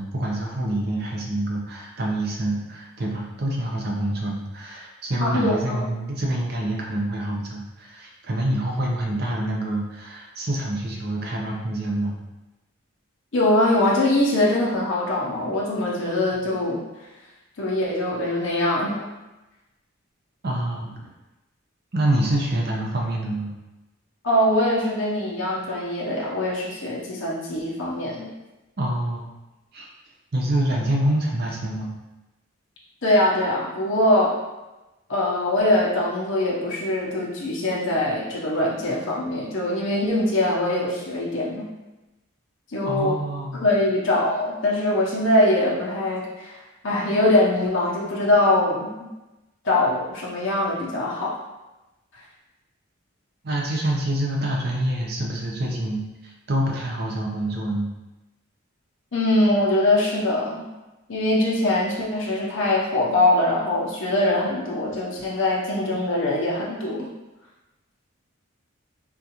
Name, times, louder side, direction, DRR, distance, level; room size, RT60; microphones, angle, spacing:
voice 1, 0.0-12.2 20.4-21.0 21.9-23.5 28.8-29.3 29.7-29.9 30.3-31.9 42.8-43.7 53.4-57.9, right 1 dB, 45° right, -1 dB, 0.5 m, -26 dB
voice 2, 5.2-5.8 13.3-16.8 17.6-19.0 24.2-28.3 33.0-34.3 35.1-41.7 42.7-43.1 43.5-46.6 46.8-49.1 49.6-51.4 59.1-60.7 61.1-67.1, left 1 dB, 60° left, -5 dB, 0.6 m, -22 dB
3.7 x 2.4 x 2.8 m, 1.0 s
head